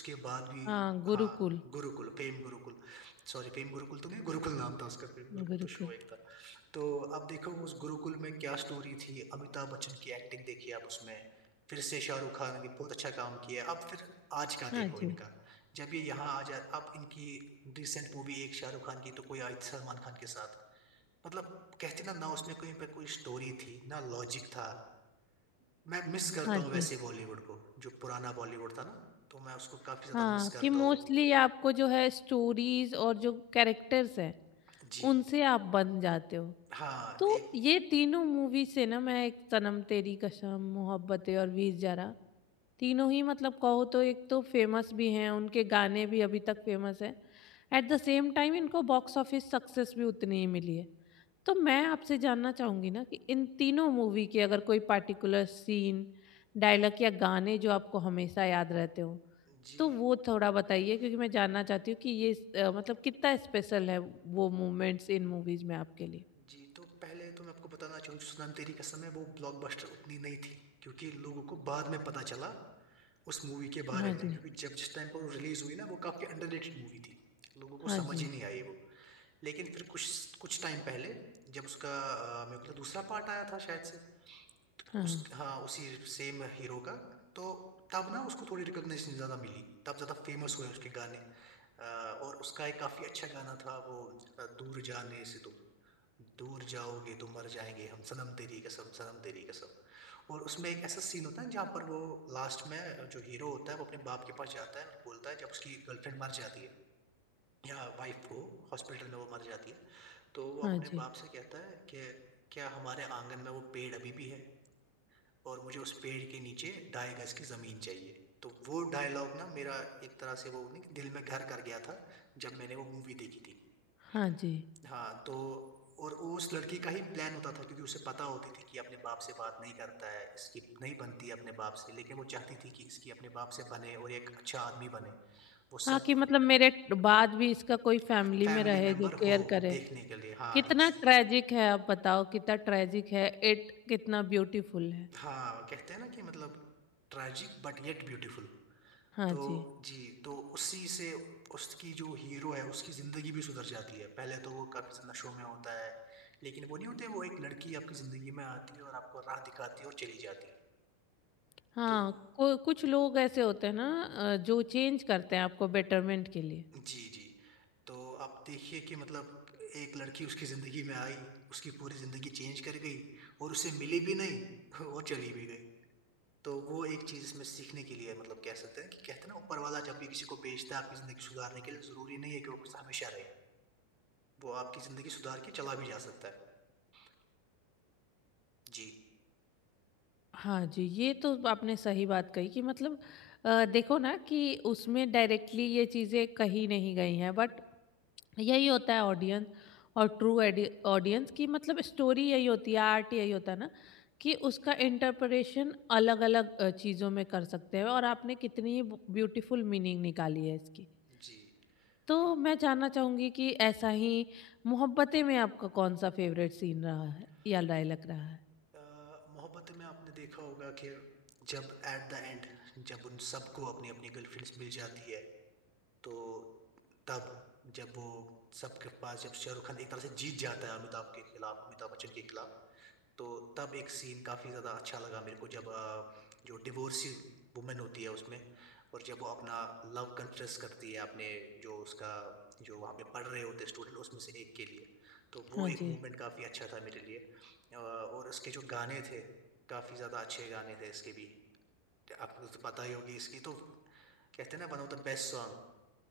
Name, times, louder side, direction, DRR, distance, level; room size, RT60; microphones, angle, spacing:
voice 1, 0.0-0.7 1.0-11.2 11.7-20.5 20.7-21.5 21.8-24.8 25.8-29.0 29.3-31.0 34.8-35.1 36.7-37.4 59.5-60.0 66.3-77.1 77.5-81.2 81.4-84.5 84.9-87.0 87.3-87.6 87.9-95.5 95.8-106.7 107.6-112.1 112.5-114.5 115.1-115.2 115.4-123.5 124.1-124.4 124.8-125.6 126.0-136.0 138.4-140.9 145.1-146.6 147.1-149.0 149.3-151.2 151.5-160.5 161.9-162.0 166.7-169.3 169.5-174.4 174.7-175.6 176.4-183.3 184.4-186.3 186.9-187.1 188.7-188.9 211.1-211.5 211.8-211.9 217.4-217.5 218.7-221.0 221.4-225.2 226.0-226.4 227.1-227.4 227.6-228.2 228.5-232.5 232.7-232.9 233.2-237.2 237.5-249.3 249.7-251.3 252.1-253.6 253.9-255.5, right 5 dB, 30° right, 7 dB, 5.0 m, -44 dB
voice 2, 0.7-1.6 5.3-5.9 14.7-15.1 26.5-26.9 30.1-34.3 35.0-36.5 37.2-42.1 42.8-47.1 47.4-50.9 51.5-56.1 56.5-59.2 59.8-66.2 73.9-74.4 77.9-78.3 84.9-85.2 110.6-111.0 124.1-124.6 135.9-139.8 140.5-143.6 143.9-145.1 149.2-149.6 161.8-166.6 190.3-197.5 198.4-199.5 200.0-203.9 204.2-210.8 212.1-218.4 245.6-246.0, left 13 dB, 35° left, 19 dB, 1.0 m, -31 dB
28.0 x 19.0 x 9.0 m, 1.0 s
figure-of-eight pair, 90°, 0 cm